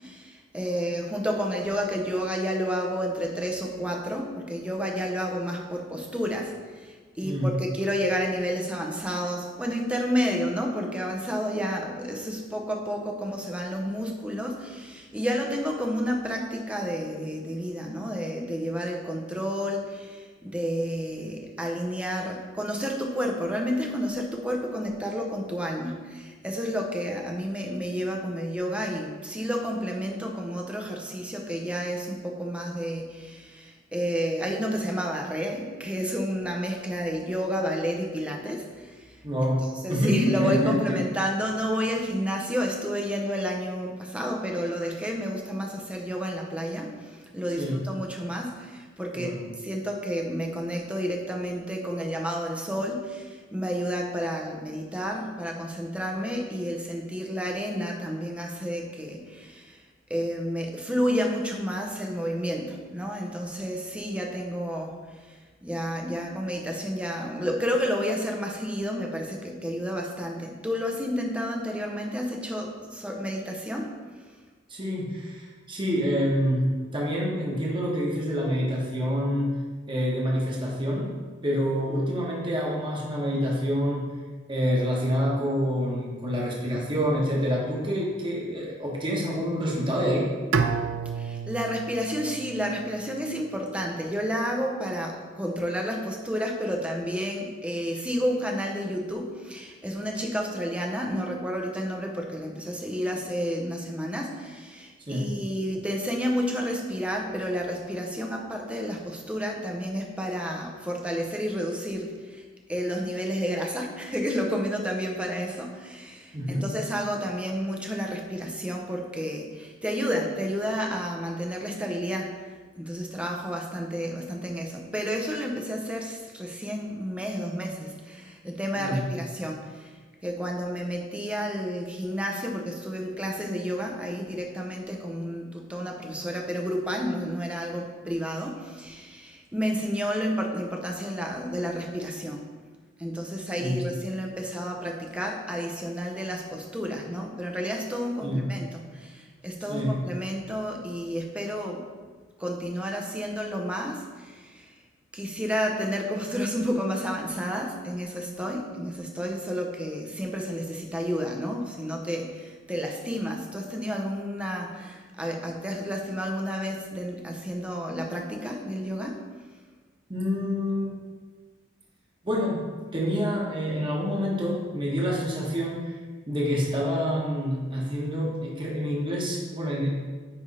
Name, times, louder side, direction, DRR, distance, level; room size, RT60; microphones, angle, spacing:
voice 1, 0.0-39.2 39.8-59.8 60.1-64.9 65.3-73.9 91.1-112.4 112.7-116.4 116.6-122.3 122.8-129.9 130.2-142.4 143.0-151.8 152.4-154.7 155.1-169.2, equal, 5° right, 0 dB, 0.8 m, -31 dB
voice 2, 39.2-39.6 39.9-41.0 47.6-47.8 49.1-49.4 74.7-76.6 76.9-79.5 79.9-81.2 81.4-84.1 84.5-90.3 105.1-105.3 116.3-116.6 128.8-129.1 143.6-143.8 148.2-148.4 149.7-150.0 170.1-170.9 172.2-172.7 172.9-176.0 176.3-179.9, equal, 25° right, -4 dB, 1.4 m, -27 dB
Bowed string instrument, 90.5-93.5, right 5 dB, 80° right, 0.5 m, -30 dB
9.9 x 3.5 x 4.2 m, 1.4 s
head